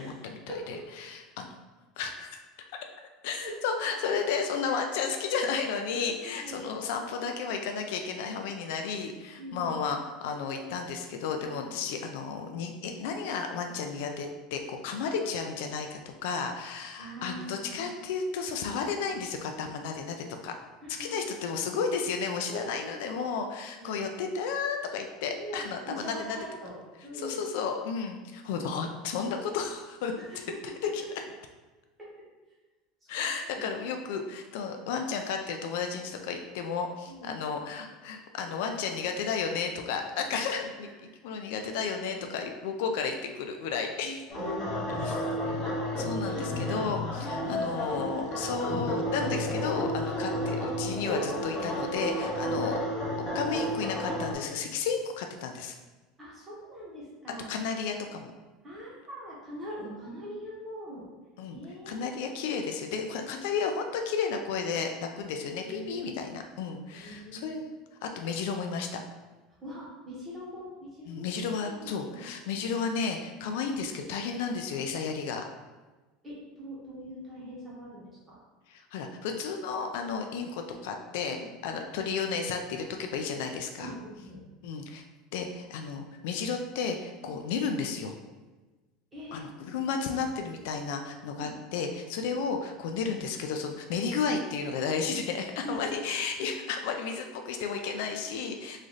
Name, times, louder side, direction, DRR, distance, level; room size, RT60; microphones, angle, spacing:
voice 1, 0.0-0.8 3.3-3.5 5.9-6.6 9.4-9.8 11.4-11.8 17.0-17.9 20.8-21.2 22.5-22.7 23.8-24.0 25.3-26.8 27.0-27.4 30.2-30.6 32.0-32.1 33.0-33.1 33.5-33.6 37.1-37.4 40.5-40.6 44.0-44.2 52.4-52.6 56.2-57.6 58.6-61.0 61.5-62.2 65.6-66.3 66.9-67.7 69.6-72.3 76.2-78.4 81.3-81.4 83.8-84.4 87.2-87.3 89.1-89.4 91.4-91.6 92.2-92.3 95.6-96.5, equal, 15° right, -6 dB, 1.0 m, -42 dB
voice 2, 0.7-1.5 2.0-2.3 3.2-20.5 21.0-26.4 27.1-30.4 33.1-44.2 45.0-45.3 46.0-52.8 53.3-55.7 57.5-58.3 61.4-61.6 61.9-67.6 68.0-69.0 71.1-75.4 78.7-81.4 81.6-83.9 84.6-85.0 85.3-88.1 89.3-98.8, left 5 dB, 65° left, 4 dB, 0.3 m, -33 dB
sound 1, 44.3-54.3, equal, 25° left, 1.2 m, -31 dB
3.1 x 2.5 x 3.9 m, 1.2 s
cardioid pair, 180°, 0 cm